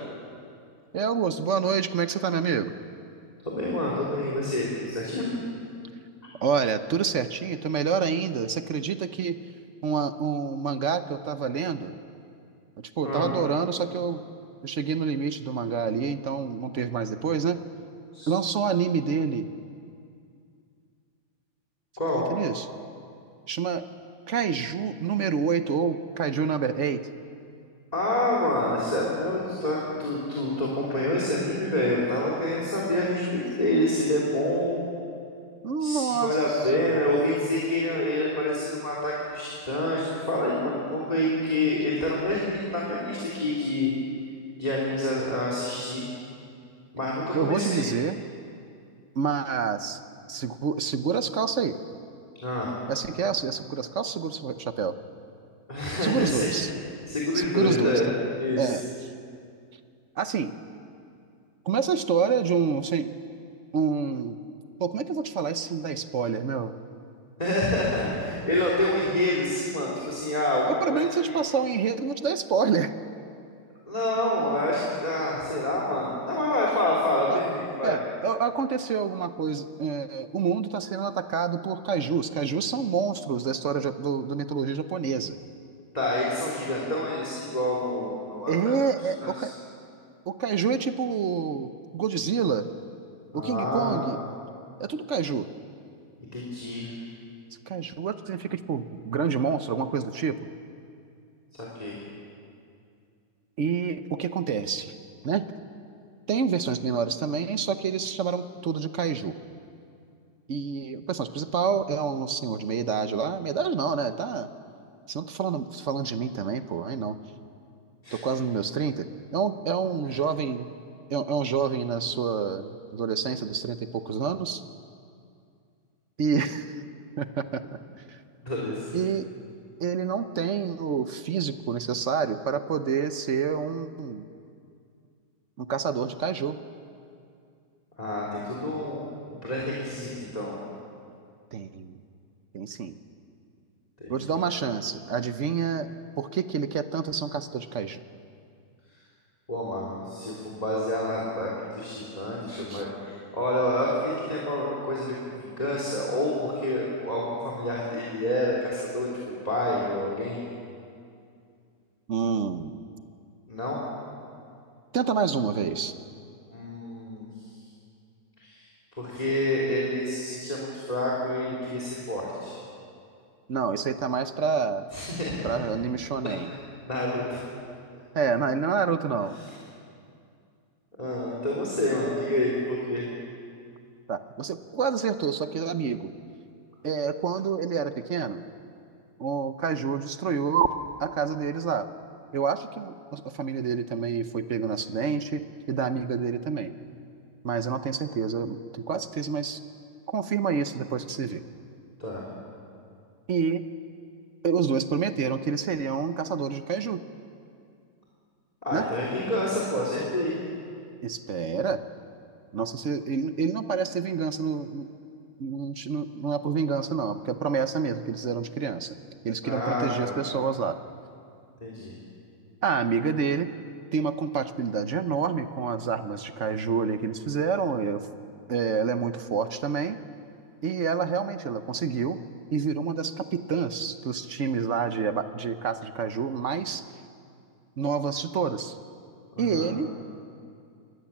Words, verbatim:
É, Augusto, boa noite, como é que você tá, meu amigo? Tô bem, mano, tô bem. E você? Tudo certinho? Olha, tudo certinho, tô melhor ainda. Você acredita que uma- um mangá que eu tava lendo, eu, tipo, eu tava Aham. adorando, só que eu, eu cheguei no limite do mangá ali, então não teve mais depois, né? Lançou um anime dele, acredita Qual? nisso? Chama Kaiju número oito ou Kaiju number oito. Ah, mano, esse é- pô, tu, tu, tu, tu acompanhou esse anime, velho? Eu tava querendo saber a respeito dele, se ele é bom, se vale a Nossa, pena. Eu ouvi dizer que ele, ele é parecido com um Ataque dos Titãs. Me fala aí, mano, um pouco aí, porque ele tá no mesmo, li- na minha lista aqui de, de animes a, a assistir, mas nunca eu vou te comecei. dizer, mas segu- segura as calças aí. É Ah, assim que é? Você segura as calças ou segura o chapéu? Segura os Se- dois. segura os Segura os dois, dois, tá? é, isso. É. Assim, começa a história de um, assim, um... Pô, como é que eu vou te falar isso sem dar spoiler, meu? Ele não tem um enredo assim, mano. Tipo assim, ah, o, Eu, pra o mim, se eu te anime. passar um enredo, eu vou te dar spoiler. Não, eu acho que. Ah, será, mano? Não, mas vai, fala, fala, eu permito, É, vai. a- aconteceu alguma coisa. É, o mundo está sendo atacado por kaijus. Kaijus são monstros da história ja- do, da mitologia japonesa. Tá, eles são gigantões, assim, igual no, no Ataque dos É, é, o, ka- Titãs. o kaiju é tipo o Godzilla, o King Kong. Ah, É tudo kaiju. entendi. Kaiju acho que significa, tipo, grande monstro, alguma coisa do tipo. Saquei. E o que acontece, né? Tem versões menores também, só que eles chamaram tudo de kaiju. E o personagem principal é um senhor de meia idade lá. Meia idade não, né? Tá. Se não tô falando, falando de mim também, pô, aí não. Tô quase nos meus trinta. É um, é um jovem. É um, é um jovem na sua adolescência, dos trinta e poucos anos. E, Adolescente. e ele não tem o físico necessário para poder ser um, um caçador de kaiju. Ah, tem todo um, um pré-requisito, então. Tem, tem sim. Vou te dar uma Entendi. chance. Adivinha por que que ele quer tanto ser um caçador de kaiju? Pô, mano, se for basear no Ataque dos Titãs, deixa eu... mas- Olha, eu acredito que tem alguma coisa a ver com vingança, ou porque algum familiar dele era caçador, tipo o pai ou alguém. Hum. Não? Tenta mais uma vez. Hum, porque ele se sentia muito fraco e ele queria ser forte. Não, isso aí tá mais pra, pra anime shonen. Naruto. É, não, ele não é Naruto, não. Ah, então não sei, mano. Diga aí, por quê? Tá. Você quase acertou, só que amigo. É, quando ele era pequeno, o Kaiju destruiu a casa deles lá. Eu acho que a família dele também foi pega no acidente e da amiga dele também. Mas eu não tenho certeza. Eu tenho quase certeza, mas confirma isso depois que você vê. Tá. E os dois prometeram que eles seriam caçadores de Kaiju, Ah, né? então é vingança, pô, acertei. Espera. Nossa, se- ele, ele não parece ter vingança no, no- no- não é por vingança, não, porque é promessa mesmo que eles fizeram de criança. Eles queriam proteger as Ah, pessoas lá. entendi. A amiga dele tem uma compatibilidade enorme com as armas de Kaiju ali que eles fizeram. é, é, Ela é muito forte também. E ela realmente ela conseguiu e virou uma das capitãs dos times lá de, aba- de caça de Kaiju mais novas de todas. E Aham. ele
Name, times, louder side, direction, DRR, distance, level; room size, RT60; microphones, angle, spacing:
voice 1, 0.9-2.7 6.4-9.4 9.8-12.0 12.8-14.2 14.6-17.6 18.3-19.5 22.1-22.7 23.5-23.9 24.3-27.0 35.6-36.4 36.8-37.1 47.3-48.2 49.1-50.0 50.3-51.8 52.9-54.9 56.0-56.7 57.3-57.9 58.6-58.8 60.2-60.5 61.7-63.1 63.7-64.4 64.8-66.7 70.7-72.9 77.3-77.4 77.8-85.4 88.5-89.5 90.3-92.7 93.3-94.2 94.8-95.5 97.7-100.4 103.6-104.9 105.2-105.4 106.3-109.3 110.5-114.5 115.1-117.2 118.1-119.1 119.3-120.7 121.1-124.6 126.2-126.8 127.2-127.6 128.9-129.3 129.8-134.2 135.6-136.6 141.5-141.9 142.5-143.0 144.1-145.9 146.2-148.0 152.7-152.9 162.1-162.8 164.9-165.9 173.5-174.9 175.4-176.5 178.1-179.3 184.1-186.1 186.8-188.4 189.2-190.7 191.0-191.9 192.3-195.4 195.7-196.7 197.4-199.6 200.1-201.4 203.3-203.6 204.4-207.0 208.7-208.9 211.0-211.8 212.5-214.9 215.4-218.9 219.2-220.8 222.6-223.5 223.9-228.0 228.5-230.0 230.6-232.2 232.5-236.8 237.8-238.8 239.4-239.9, right 6 dB, 55° right, 10 dB, 1.1 m, -28 dB
voice 2, 3.5-5.3 13.0-13.3 18.1-18.3 22.0-22.3 27.9-34.8 35.8-43.9 44.6-46.1 46.9-47.9 52.4-52.7 55.7-56.5 57.1-58.1 58.4-58.8 67.4-71.3 73.9-78.0 85.9-88.6 89.2-89.5 93.3-94.0 96.3-96.9 101.6-102.0 118.0-118.2 128.4-129.0 138.0-139.0 139.4-140.5 144.0-144.4 149.5-159.1 159.4-160.4 163.5-163.8 166.5-167.3 168.4-168.7 168.9-172.6 174.9-175.5 176.2-176.6 176.8-177.4 181.0-183.1 202.0-202.2 208.6-210.3 219.4-220.2 221.6-221.9 239.4-239.8, left 1 dB, 20° left, -5 dB, 3.6 m, -27 dB
27.5 x 21.0 x 7.3 m, 2.4 s
omnidirectional pair, 1.8 m